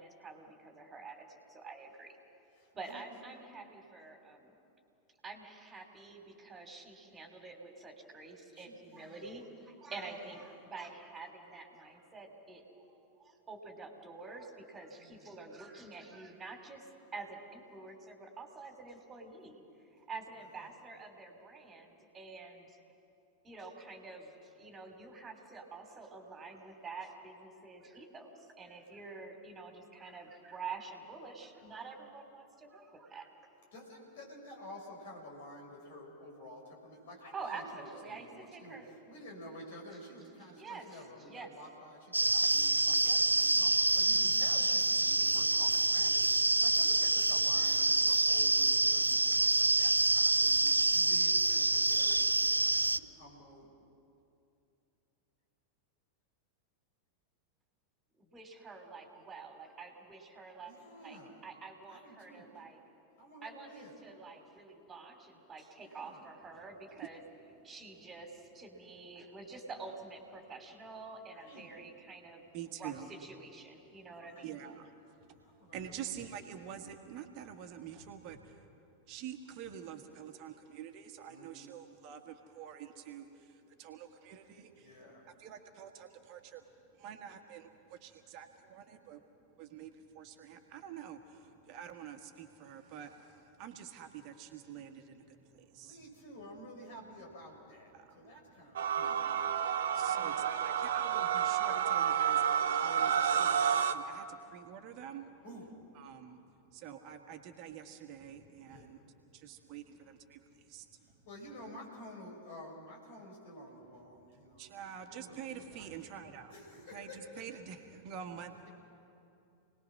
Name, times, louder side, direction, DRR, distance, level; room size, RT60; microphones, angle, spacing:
voice 1, 0.0-2.1 2.7-4.5 5.2-19.6 19.9-22.8 23.4-33.6 37.3-38.9 40.6-41.6 43.0-43.2 58.2-60.7 61.0-62.8 63.4-67.2 67.6-74.6, right 4 dB, 20° right, 4 dB, 3.3 m, -48 dB
voice 2, 2.6-3.2 8.6-9.2 9.8-9.9 15.0-15.2 33.7-38.8 39.1-50.6 50.9-53.7 60.7-61.4 61.9-62.6 63.2-64.1 65.8-66.2 71.2-71.7 74.2-74.6 75.4-76.1 81.3-81.7 84.8-85.2 95.8-99.3 99.9-101.0 105.4-105.8 108.7-109.0 111.3-114.7 115.1-115.9 116.5-117.4, equal, 55° left, 0 dB, 6.0 m, -51 dB
sound 1, 42.1-53.0, right 2 dB, 80° right, 0.4 m, -27 dB
voice 3, 72.5-73.1 74.4-75.4 75.7-78.7 79.1-85.0 85.3-86.6 87.0-89.2 89.6-96.0 97.9-98.2 99.9-105.3 105.9-106.4 106.7-109.0 109.3-111.0 114.6-116.6 116.9-118.7, right 9 dB, 40° right, 5 dB, 1.6 m, -47 dB
sound 2, 98.8-103.9, right 8 dB, 60° right, 0.8 m, -30 dB
28.5 x 20.0 x 6.2 m, 2.7 s
figure-of-eight pair, 90°, 0 cm